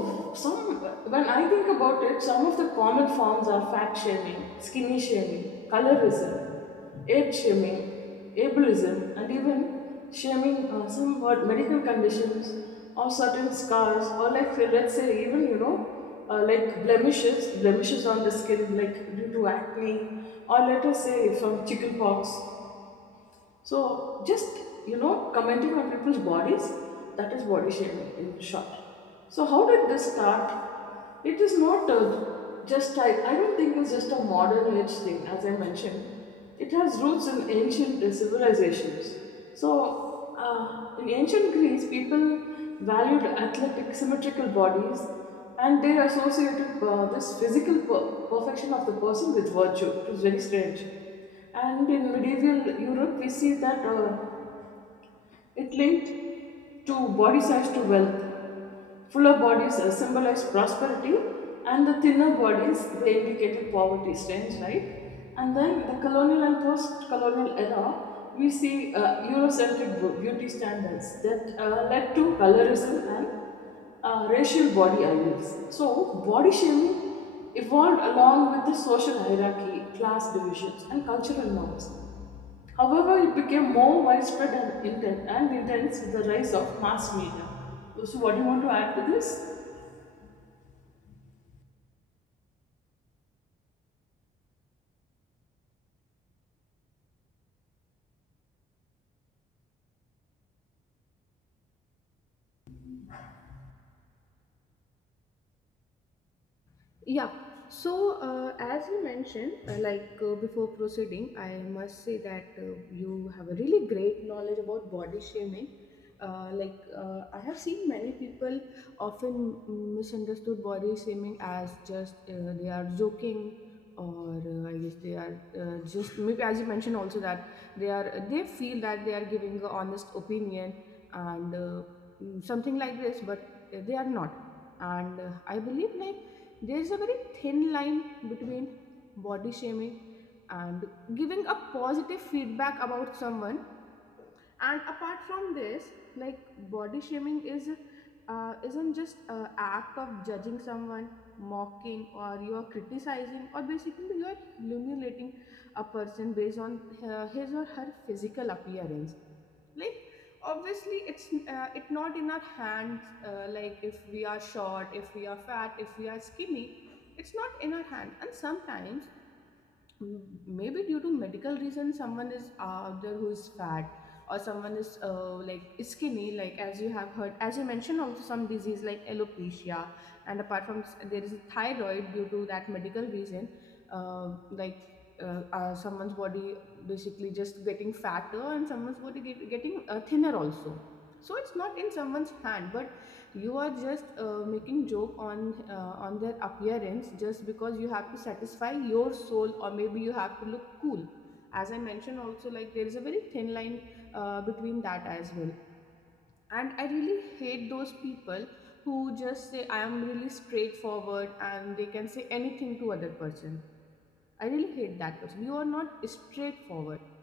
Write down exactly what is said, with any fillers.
Some, when I think about it, some of the common forms are fat shaming, skinny shaming, colorism, age shaming, ableism, and even shaming uh, some what medical conditions or certain scars, or like let's say even you know uh, like blemishes, blemishes on the skin like due to acne, or let us say from chickenpox. So just you know commenting on people's bodies, that is body shaming in short. So how did this start? It is not uh, just I, I don't think it's just a modern age thing, as I mentioned. It has roots in ancient uh, civilizations. So uh, in ancient Greece, people valued athletic, symmetrical bodies, and they associated uh, this physical per perfection of the person with virtue. It was very strange. And in medieval Europe, we see that uh, it linked to body size to wealth. Fuller bodies uh, symbolized prosperity, and the thinner bodies, they indicated poverty. Strange, right? And then the colonial and post-colonial era, we see uh, Eurocentric beauty standards that uh, led to colorism and uh, racial body ideals. So, body shaming evolved along with the social hierarchy, class divisions, and cultural norms. However, it became more widespread and intense, and intense with the rise of mass media. So, what do you want to add to this? Yeah. So, uh, as you mentioned, uh, like uh, before proceeding, I must say that uh, you have a really great knowledge about body shaming. Uh, like, uh, I have seen many people often misunderstood body shaming as just uh, they are joking, or uh, I guess they are uh, just maybe, as you mentioned also, that they are they feel that they are giving an honest opinion and uh, mm, something like this, but uh, they are not. And uh, I believe like there is a very thin line between body shaming and giving a positive feedback about someone. And apart from this, like body shaming is uh, isn't just an act of judging someone, mocking, or you are criticizing, or basically you are humiliating a person based on uh, his or her physical appearance. Like obviously it's uh, it not in our hands, uh, like if we are short, if we are fat, if we are skinny, it's not in our hand. And sometimes mm, maybe due to medical reasons someone is out there who is fat, or someone is uh, like skinny, like as you have heard, as you mentioned also, some disease like alopecia, and apart from this, there is a thyroid due to that medical reason, uh, like uh, uh, someone's body basically just getting fatter, and someone's body get, getting uh, thinner also. So it's not in someone's hand, but you are just uh, making joke on uh, on their appearance just because you have to satisfy your soul, or maybe you have to look cool. As I mentioned also, like there is a very thin line uh, between that as well. And I really hate those people who just say I am really straightforward and they can say anything to other person. I really hate that person. You are not straightforward.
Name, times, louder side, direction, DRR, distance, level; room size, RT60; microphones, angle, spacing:
voice 1, 0.0-6.6 6.9-7.9 8.3-9.7 10.1-12.6 13.0-15.9 16.3-20.1 20.5-22.4 23.6-24.5 24.9-26.7 27.2-28.8 29.3-30.6 31.2-32.2 32.6-36.1 36.6-39.2 39.6-40.0 40.3-42.4 42.8-45.0 45.6-50.8 51.5-54.2 55.6-56.0 56.9-58.3 59.1-61.3 61.6-65.1 65.4-68.0 68.3-73.3 74.0-75.4 75.7-77.0 77.5-81.9 82.7-89.4 102.8-103.3, left 6 dB, 55° left, 6 dB, 1.1 m, -25 dB
voice 2, 107.1-115.7 116.2-123.5 124.0-131.9 132.2-133.4 133.7-134.4 134.8-138.7 139.2-140.0 140.5-143.7 144.2-145.9 146.2-151.1 151.4-159.1 159.8-169.1 170.0-184.9 185.2-190.8 191.2-201.1 201.5-205.6 206.5-213.6 214.4-217.0, left 4 dB, 20° left, 8 dB, 0.3 m, -35 dB
25.0 x 8.8 x 5.2 m, 2.8 s
cardioid pair, 135°, 16 cm